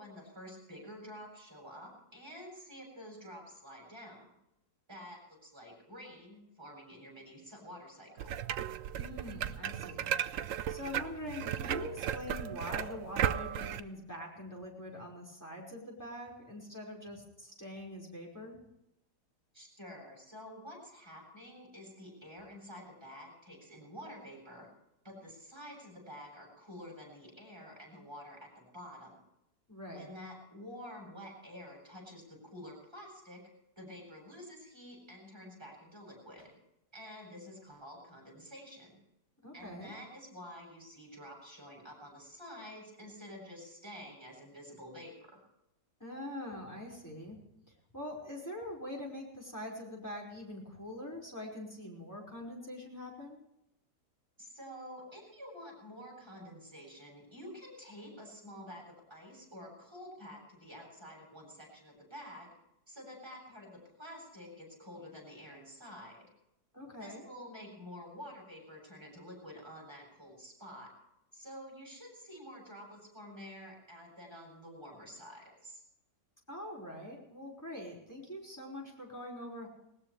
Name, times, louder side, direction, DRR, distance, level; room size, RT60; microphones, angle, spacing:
voice 1, 0.0-4.2 4.9-8.4 19.5-24.7 25.0-29.1 29.9-33.4 33.8-36.5 36.9-38.9 39.5-45.4 54.4-62.5 62.9-66.3 67.0-70.9 71.3-75.8, equal, 15° right, -1 dB, 7.8 m, -49 dB
sound 1, 8.2-13.8, right 10 dB, 60° right, 0.8 m, -35 dB
voice 2, 8.9-10.1 10.7-18.6 29.7-30.1 39.4-39.9 46.0-47.4 47.9-53.4 66.7-67.3 76.5-79.7, left 1 dB, 10° left, -2 dB, 5.0 m, -44 dB
20.0 x 19.5 x 3.3 m, 0.85 s
omnidirectional pair, 1.9 m